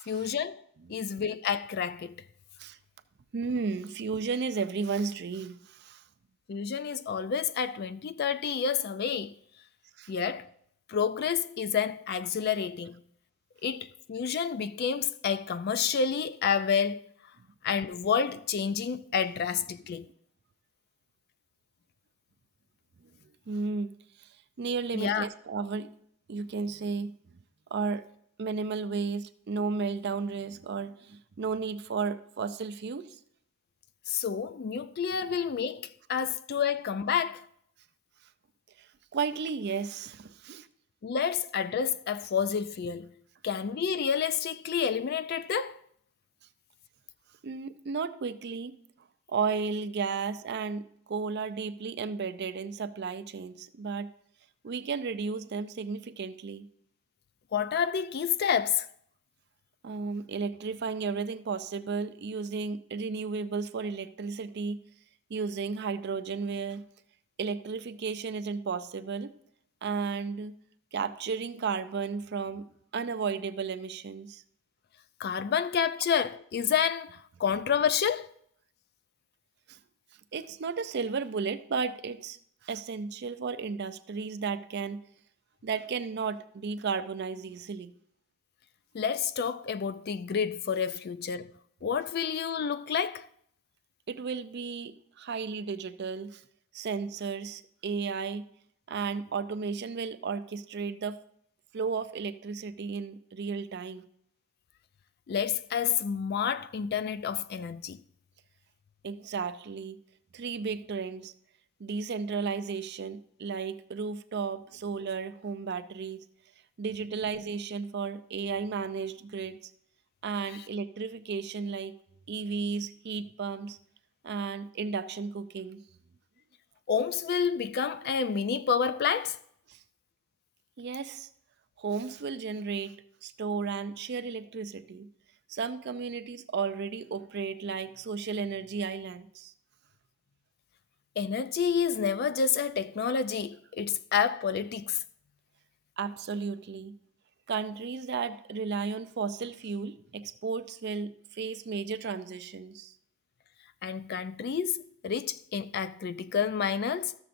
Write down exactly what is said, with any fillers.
Fusion is will I crack it. Hmm, fusion is everyone's dream. Fusion is always at twenty thirty years away. Yet, progress is an accelerating. It fusion becomes a commercially available and world changing drastically. Hmm. Near Yeah, limitless power, you can say, or minimal waste, no meltdown risk, or no need for fossil fuels. so nuclear will make us to a comeback. Quietly, yes. Let's address a fossil fuel. Can we realistically eliminate them? Mm, not quickly. Oil, gas, and coal are deeply embedded in supply chains, but we can reduce them significantly. What are the key steps? Um, electrifying everything possible, using renewables for electricity, using hydrogen where electrification isn't possible, and capturing carbon from unavoidable emissions. Carbon capture is an controversial. It's not a silver bullet, but it's essential for industries that can that cannot decarbonize easily. Let's talk about the grid for a future. What will you look like? It will be highly digital, sensors, A I, and automation will orchestrate the flow of electricity in real time. Let's a smart internet of energy. Exactly. Three big trends: decentralization, like rooftop, solar, home batteries, digitalization for A I managed grids, and electrification, like E Vs, heat pumps, and induction cooking. Homes will become a mini power plants. Yes, homes will generate, store, and share electricity. Some communities already operate like social energy islands. Energy is never just a technology, it's a politics. Absolutely. Countries that rely on fossil fuel exports will face major transitions. And countries rich in a critical minerals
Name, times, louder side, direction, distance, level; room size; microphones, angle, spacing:
voice 1, 0.1-0.6 0.9-2.2 6.5-9.3 10.1-10.5 10.9-13.0 13.6-17.0 17.6-20.1 24.9-25.3 34.1-37.5 41.0-43.1 43.4-45.8 57.5-58.9 75.2-78.3 88.9-91.5 91.8-93.3 105.3-108.0 120.5-120.6 126.9-129.4 141.2-145.0 153.8-157.1, left 7 dB, 45° left, 0.3 m, -29 dB
voice 2, 3.3-6.0 10.0-10.1 23.5-23.9 24.2-24.3 24.6-25.9 26.3-27.1 27.7-28.1 28.4-33.2 38.8-38.9 39.1-40.7 47.4-48.8 49.3-54.1 54.6-56.7 59.8-64.8 65.3-66.8 67.4-69.3 69.8-70.6 70.9-72.6 72.9-74.4 79.7-79.8 80.3-82.4 82.6-85.0 85.6-87.9 94.1-96.4 96.7-98.5 98.9-101.2 101.7-104.1 109.0-110.0 110.3-111.3 111.8-116.2 116.8-119.7 120.2-121.9 122.3-123.8 124.2-125.8 129.7-129.8 130.8-131.3 131.8-133.0 133.2-135.1 135.5-139.5 146.0-146.9 147.5-152.9, right 5 dB, 50° right, 0.4 m, -34 dB
14.0 x 6.8 x 2.5 m
head